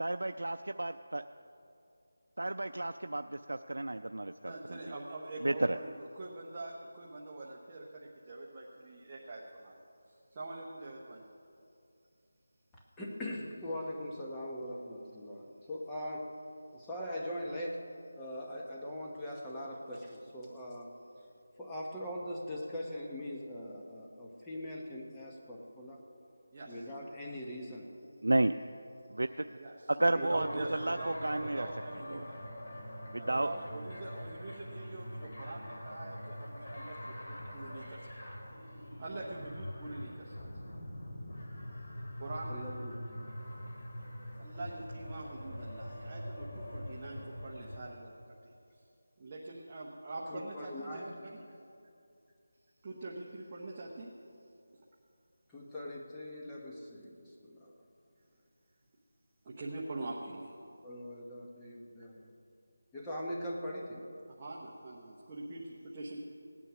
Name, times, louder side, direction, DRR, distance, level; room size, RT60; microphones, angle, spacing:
voice 1, 0.0-1.2 2.4-4.8 5.4-5.8 28.2-28.5 29.1-29.5 29.9-31.7 32.1-32.2 33.1-33.5, right 2 dB, 90° right, 8 dB, 0.4 m, -32 dB
voice 2, 4.4-9.8 10.3-11.2 26.5-26.8 29.6-29.9 30.2-32.4 33.1-38.1 39.0-40.4 42.2-42.6 44.4-48.5 49.2-51.1 52.8-54.1 59.4-60.5 64.4-66.2, right 2 dB, 20° right, -5 dB, 1.1 m, -44 dB
voice 3, 12.7-16.3 16.7-17.8 18.2-20.9 21.6-26.0 26.6-27.9 30.0-30.2 42.5-43.3 50.3-51.2 55.5-57.7 60.8-62.3 62.9-64.1, left 1 dB, 5° left, -4 dB, 1.1 m, -41 dB
sound 1, 30.3-47.9, equal, 40° left, 2.6 m, -44 dB
17.5 x 9.9 x 6.2 m, 2.6 s
figure-of-eight pair, 175°, 0 cm